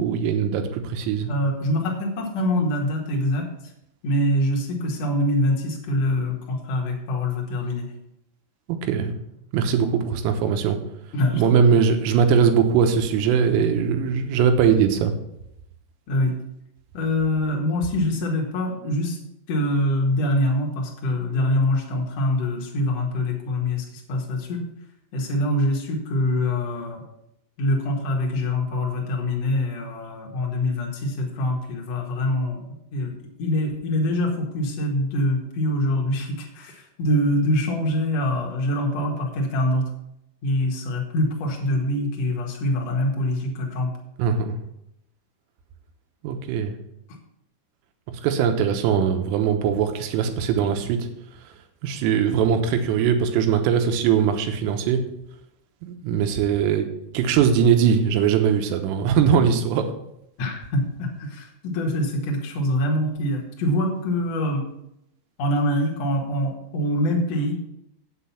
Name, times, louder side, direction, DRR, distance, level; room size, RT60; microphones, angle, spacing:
voice 1, 0.0-1.3 8.7-9.1 9.5-10.8 11.3-15.1 44.2-44.6 46.2-46.7 48.2-51.1 51.8-55.0 55.8-56.9 57.1-59.9, right 7 dB, 80° right, 6 dB, 3.6 m, -21 dB
voice 2, 1.3-3.5 4.0-7.9 11.1-11.6 16.1-16.3 16.9-19.2 19.5-24.6 25.1-27.0 27.6-32.6 32.9-39.9 40.4-43.9 60.4-64.6 65.4-67.5, left 1 dB, 65° left, 0 dB, 1.6 m, -24 dB
8.4 x 8.0 x 5.7 m, 0.80 s
omnidirectional pair, 5.8 m